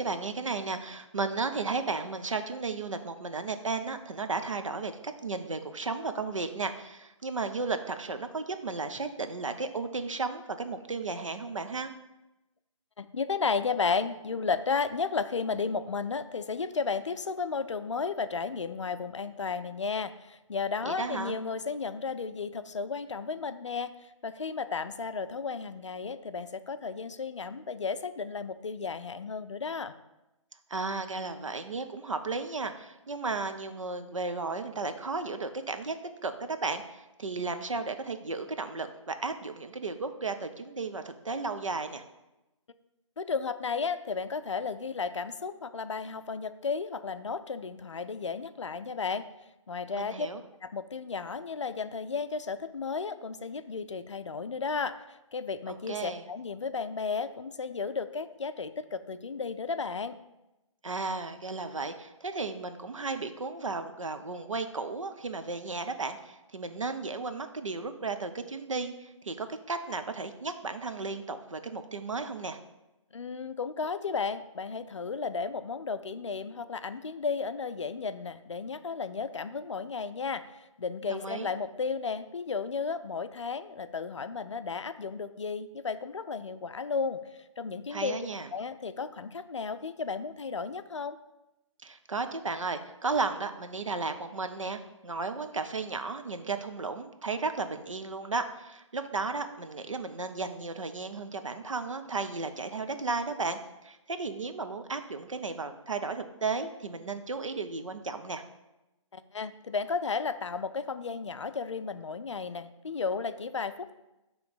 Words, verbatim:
Các bạn nghe cái này nè, mình á, thì thấy bạn mình sau chuyến đi du lịch một mình ở Nepal á, thì nó đã thay đổi về cái cách nhìn về cuộc sống và công việc nè. Nhưng mà du lịch thật sự nó có giúp mình là xác định lại cái ưu tiên sống và cái mục tiêu dài hạn không bạn ha? À, như thế này nha bạn, du lịch á, nhất là khi mà đi một mình á, thì sẽ giúp cho bạn tiếp xúc với môi trường mới và trải nghiệm ngoài vùng an toàn này nha. Nhờ Vậy đó đó thì hả? nhiều người sẽ nhận ra điều gì thật sự quan trọng với mình nè. Và khi mà tạm xa rời thói quen hàng ngày á, thì bạn sẽ có thời gian suy ngẫm và dễ xác định lại mục tiêu dài hạn hơn nữa đó. À, ra là vậy, nghe cũng hợp lý nha. Nhưng mà nhiều người về rồi người ta lại khó giữ được cái cảm giác tích cực đó đó bạn. Thì làm sao để có thể giữ cái động lực và áp dụng những cái điều rút ra từ chuyến đi vào thực tế lâu dài nè? Với trường hợp này á, thì bạn có thể là ghi lại cảm xúc hoặc là bài học vào nhật ký hoặc là nốt trên điện thoại để dễ nhắc lại nha bạn. Ngoài Mình ra, cái hiểu. đặt mục tiêu nhỏ như là dành thời gian cho sở thích mới á, cũng sẽ giúp duy trì thay đổi nữa đó. Cái việc mà Ok. chia sẻ trải nghiệm với bạn bè cũng sẽ giữ được các giá trị tích cực từ chuyến đi nữa đó bạn. À, ra là vậy. Thế thì mình cũng hay bị cuốn vào à, guồng quay cũ á, khi mà về nhà đó bạn. Thì mình nên dễ quên mất cái điều rút ra từ cái chuyến đi. Thì có cái cách nào có thể nhắc bản thân liên tục về cái mục tiêu mới không nè? Ừm, cũng có chứ bạn. Bạn hãy thử là để một món đồ kỷ niệm hoặc là ảnh chuyến đi ở nơi dễ nhìn nè, để nhắc á là nhớ cảm hứng mỗi ngày nha. Định kỳ Đồng xem ý. lại mục tiêu nè, ví dụ như á, mỗi tháng là tự hỏi mình á, đã áp dụng được gì, như vậy cũng rất là hiệu quả luôn. Trong những chuyến đi Hay đó của nha. bạn á, thì có khoảnh khắc nào khiến cho bạn muốn thay đổi nhất không? Có chứ bạn ơi. Có lần đó mình đi Đà Lạt một mình nè. Ngồi ở quán cà phê nhỏ nhìn ra thung lũng. Thấy rất là bình yên luôn đó. Lúc đó đó mình nghĩ là mình nên dành nhiều thời gian hơn cho bản thân á, thay vì là chạy theo deadline đó bạn. Thế thì nếu mà muốn áp dụng cái này vào thay đổi thực tế thì mình nên chú ý điều gì quan trọng nè? À, thì bạn có thể là tạo một cái không gian nhỏ cho riêng mình mỗi ngày nè, ví dụ là chỉ vài phút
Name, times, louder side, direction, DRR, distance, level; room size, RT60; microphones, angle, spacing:
voice 1, 0.0-11.9 20.8-21.4 30.7-42.0 49.9-50.4 55.7-56.2 60.8-72.6 81.1-81.5 87.9-88.5 91.8-108.4, right 3 dB, 70° right, 8 dB, 0.6 m, -34 dB
voice 2, 13.0-29.9 43.2-49.2 49.7-50.3 50.6-55.0 55.3-60.2 73.1-80.5 80.8-87.2 87.6-88.2 88.5-91.2 109.1-113.9, left 5 dB, 65° left, 11 dB, 0.4 m, -33 dB
7.6 x 3.1 x 5.0 m, 0.97 s
figure-of-eight pair, 140°, 17 cm